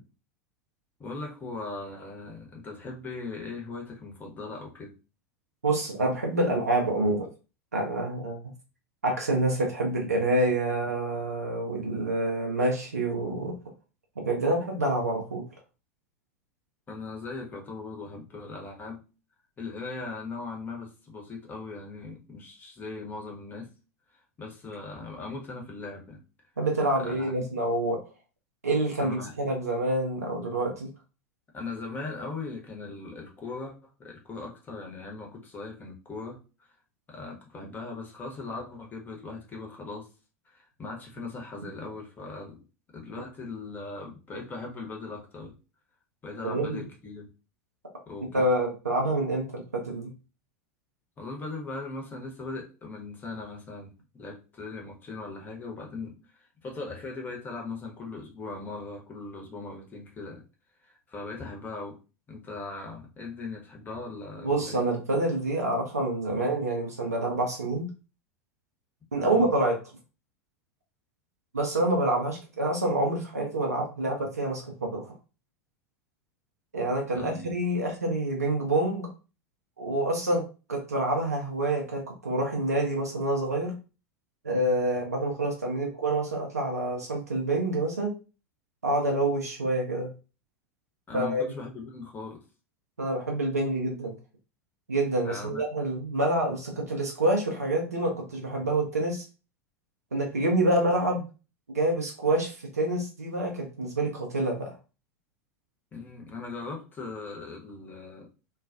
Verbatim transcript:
بقول لك هو آه، انت بتحب ايه إيه هوايتك المفضلة او كده؟ بص، أنا بحب الألعاب عموما. أنا عكس الناس اللي تحب القراية والمشي والحاجات دي، أنا بحب ألعب على طول. انا زيك يعتبر برضه بحب الالعاب. القراية نوعا ما بس بسيط قوي يعني مش زي معظم الناس. بس آه، اموت انا في اللعب يعني. بحب تلعب إيه آه، مثلا، أو إيه اللي كان انا بيسحلك زمان أو دلوقتي؟ انا زمان قوي كان ال- الكورة الكورة اكتر يعني ايام ما كنت صغير كان الكورة. آه، كنت بحبها بس خلاص العظمة كبرت الواحد كبر خلاص. ما عادش فينا صحة زي الأول ف دلوقتي ال- بقيت بحب البادل أكتر. بقيت ألعب بادل جميل. كتير أنت وكده. بتلعبها من إمتى البادل دي؟ والله البادل بقى مثلا لسه بادئ من سنة مثلا لعبت ماتشين ولا حاجة وبعدين الفترة الأخيرة دي بقيت ألعب مثلا كل أسبوع مرة كل أسبوع مرتين كده. فبقيت أحبها أوي. أنت إيه الدنيا بتحبها ولا ولا بص، أنا إيه؟ البادل دي أعرفها من زمان، يعني مثلا بقالها أربع سنين، من أول ما مم. طلعت. بس أنا ما بلعبهاش كتير، أنا أصلا عمري في حياتي ما لعبت لعبة فيها مسكة مضرب. يعني أنا كان آه. آخري آخري بينج بونج. واصلا كنت بلعبها هوايه كده، كنت بروح النادي مثلا وانا صغير. آه بعد ما اخلص تمرين الكوره مثلا اطلع على صاله البنج مثلا، اقعد الوش شويه كده. أنا ما كنتش بحب البينج خالص. فانا بحب البنج جدا جدا، بس أنا يعني بقى الملعب، بس كنت الاسكواش والحاجات دي ما كنتش بحبها، والتنس. انك تجيبني بقى ملعب جايب سكواش في تنس، دي بقى كانت بالنسبه لي قاتله بقى. مم، انا جربت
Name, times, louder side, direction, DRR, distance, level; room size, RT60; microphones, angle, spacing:
voice 1, 1.0-4.9 16.9-19.0 19.6-23.7 24.4-26.2 27.0-27.5 29.0-29.3 31.5-36.4 37.1-40.1 40.5-42.6 42.9-45.5 46.2-47.3 48.1-48.5 51.2-53.9 54.1-60.4 60.8-62.0 62.3-64.8 69.3-69.5 77.1-77.5 91.1-92.4 95.2-95.6 105.9-108.3, left 3 dB, 25° left, 0 dB, 0.9 m, -39 dB
voice 2, 5.6-7.3 7.7-8.4 9.0-13.6 14.2-15.4 26.6-28.0 28.6-30.9 46.4-46.8 48.3-50.1 64.4-67.9 69.1-69.8 71.5-75.1 76.7-79.1 79.8-83.8 84.4-88.1 88.8-90.1 91.1-91.4 93.0-94.2 94.9-99.2 100.1-101.2 101.7-104.7, right 1 dB, 85° right, 0 dB, 0.6 m, -27 dB
2.3 x 2.3 x 2.5 m, 0.32 s
figure-of-eight pair, 80°, 8 cm